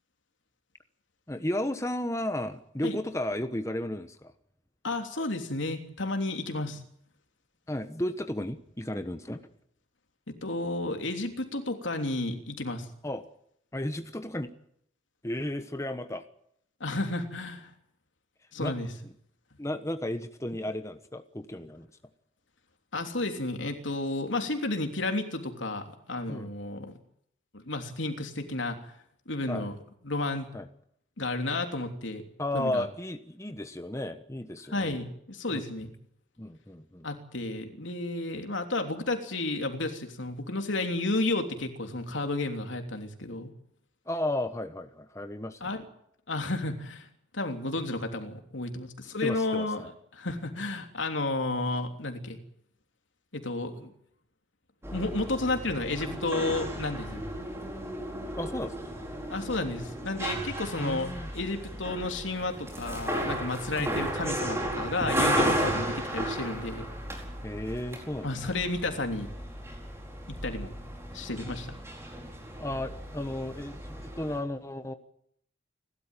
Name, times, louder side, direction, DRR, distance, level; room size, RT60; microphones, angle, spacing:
voice 1, 1.3-4.3 7.7-9.4 13.0-13.3 13.7-14.5 15.2-16.2 18.6-19.1 19.6-21.9 26.3-26.5 29.5-29.7 30.5-30.7 32.4-35.0 35.5-35.6 36.4-37.1 44.1-45.8 49.0-49.9 58.4-58.9 60.8-61.3 63.8-64.0 65.6-65.7 67.4-68.5 72.6-74.9, left 1 dB, 15° left, 8 dB, 1.2 m, -34 dB
voice 2, 4.8-6.8 10.4-12.9 16.8-17.7 18.5-18.9 22.9-26.9 27.6-28.8 29.3-29.7 30.0-30.5 31.2-32.2 32.5-32.8 34.7-35.9 37.0-43.5 45.6-45.8 46.3-47.1 47.3-52.4 53.3-53.9 54.9-57.3 59.3-66.9 68.2-69.3 70.3-70.7 71.1-71.8, left 2 dB, 80° left, 5 dB, 3.2 m, -32 dB
sound 1, 54.8-74.4, right 1 dB, 15° right, 4.6 m, -34 dB
29.0 x 13.0 x 9.0 m, 0.70 s
head